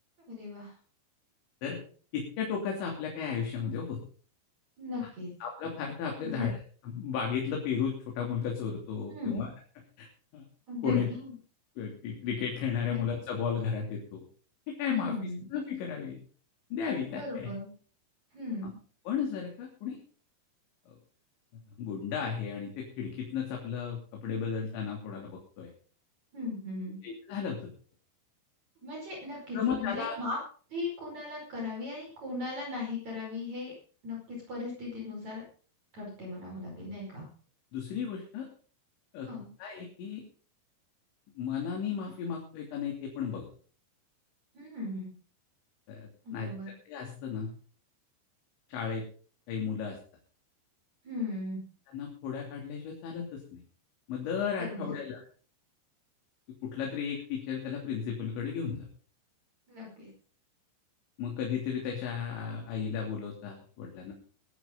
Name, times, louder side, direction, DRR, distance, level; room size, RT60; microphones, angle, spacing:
voice 1, 0.3-0.7 4.8-5.3 6.2-6.5 9.1-9.4 10.7-11.3 12.9-13.0 14.9-15.5 17.1-17.7 18.3-18.7 26.3-27.0 28.8-30.4 30.7-33.7 34.0-35.4 35.9-37.2 39.2-39.5 44.5-45.1 46.2-46.7 51.0-51.6 54.6-55.0 59.7-60.1, left 3 dB, 35° right, -2 dB, 6.4 m, -37 dB
voice 2, 2.1-4.0 5.4-6.5 6.9-9.5 10.0-10.1 10.3-10.5 10.8-11.1 11.8-14.3 14.7-15.1 15.5-16.2 16.7-17.5 19.1-20.0 20.9-21.0 21.8-25.7 27.0-27.7 29.6-30.2 37.7-38.5 39.1-39.3 39.6-40.2 41.4-43.5 45.9-46.5 46.9-47.5 48.7-49.0 49.5-50.0 51.9-53.6 54.1-55.2 56.6-58.9 61.2-64.1, left 7 dB, 70° left, 0 dB, 5.3 m, -34 dB
21.0 x 11.5 x 3.9 m, 0.43 s
omnidirectional pair, 5.5 m